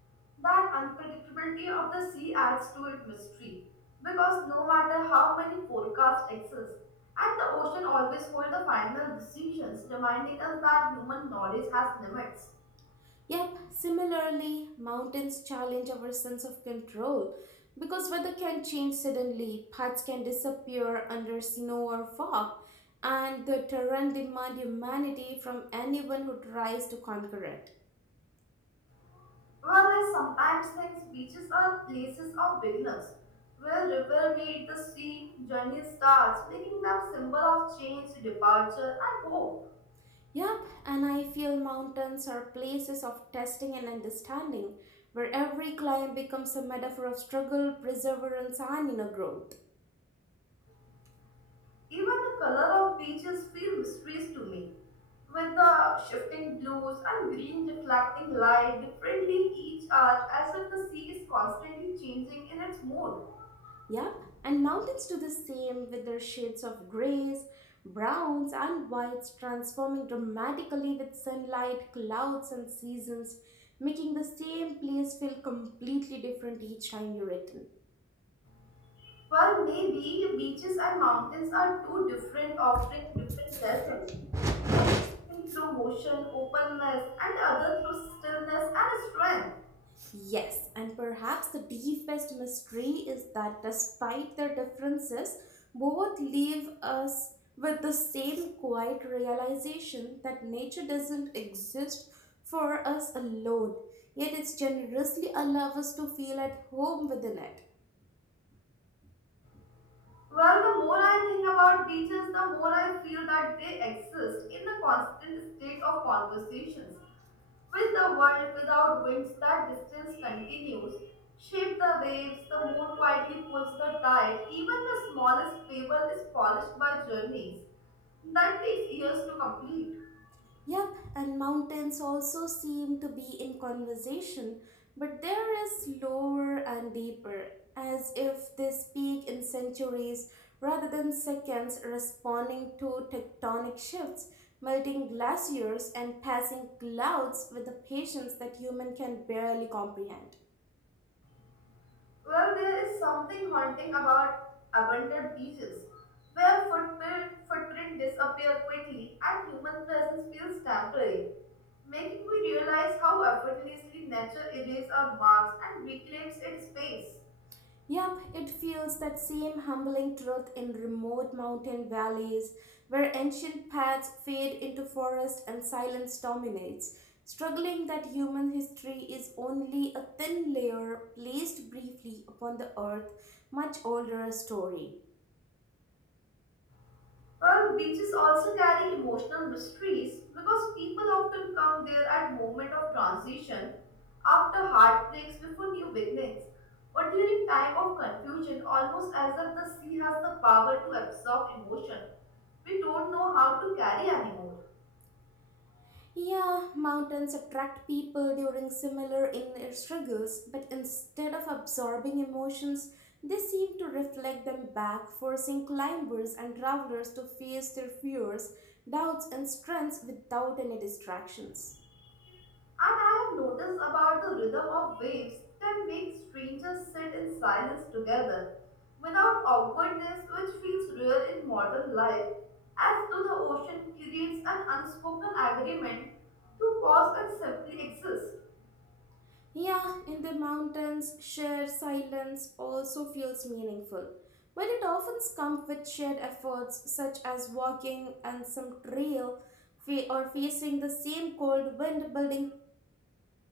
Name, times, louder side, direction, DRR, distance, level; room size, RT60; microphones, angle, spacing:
voice 1, 0.4-3.6 4.0-6.7 7.2-12.3 29.6-33.0 33.6-39.5 51.9-54.7 55.3-63.4 63.7-63.8 79.3-83.3 83.6-84.1 84.7-84.8 85.5-89.5 110.3-116.9 117.7-120.9 121.4-127.5 128.2-130.2 152.2-154.4 154.7-156.0 156.3-161.2 161.8-167.0 187.4-193.7 194.2-196.4 196.9-202.0 202.6-204.5 222.8-225.3 225.6-226.0 226.3-228.5 229.0-232.3 232.8-236.1 236.6-238.3, left 1 dB, 60° left, -2 dB, 1.3 m, -29 dB
voice 2, 13.3-27.6 40.3-49.4 63.9-64.2 64.4-77.6 83.5-83.6 84.3-85.1 85.5-85.6 90.0-95.5 95.7-97.1 97.6-102.2 102.5-103.8 104.2-107.5 130.7-137.5 137.8-150.3 167.9-184.9 205.9-218.5 218.9-221.7 239.5-244.1 244.6-246.7 247.0-249.3 249.9-252.5, equal, 15° right, 3 dB, 0.3 m, -34 dB
3.7 x 2.6 x 3.2 m, 0.67 s
head